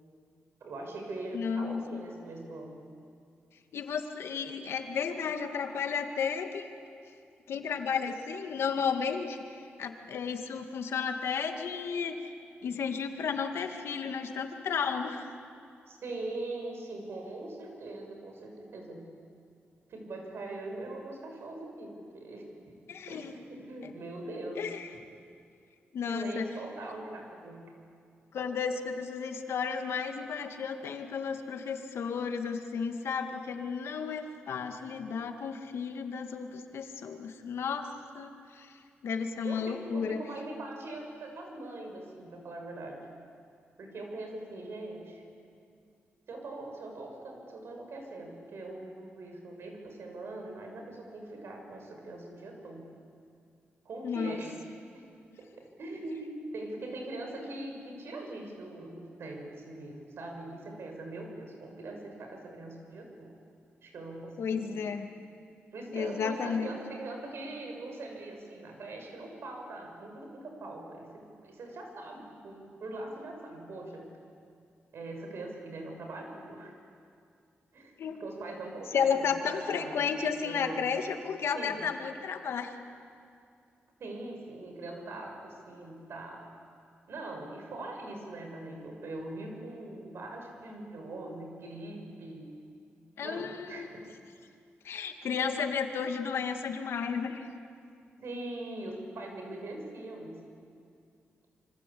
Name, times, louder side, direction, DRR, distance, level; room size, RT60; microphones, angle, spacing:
voice 1, 0.6-2.8 15.9-19.1 19.9-22.4 23.1-24.8 26.1-27.7 39.4-43.0 43.8-45.2 46.3-52.8 53.8-54.5 54.9-55.0 55.4-63.3 63.8-64.8 65.7-74.1 74.9-76.7 77.7-81.0 81.5-81.9 84.0-86.5 87.1-92.6 93.2-94.0 98.2-100.4, right 2 dB, 70° right, 2 dB, 6.4 m, -42 dB
voice 2, 1.3-2.0 3.7-6.6 7.5-12.3 12.6-15.3 22.9-23.3 23.8-23.9 24.6-24.9 25.9-26.5 28.3-40.2 54.0-54.4 64.4-65.1 65.9-66.8 78.0-78.2 78.9-82.7 93.2-93.9 94.8-97.5, left 6 dB, 80° left, 5 dB, 2.2 m, -33 dB
26.5 x 24.5 x 8.6 m, 2.4 s
cardioid pair, 85°, 4 cm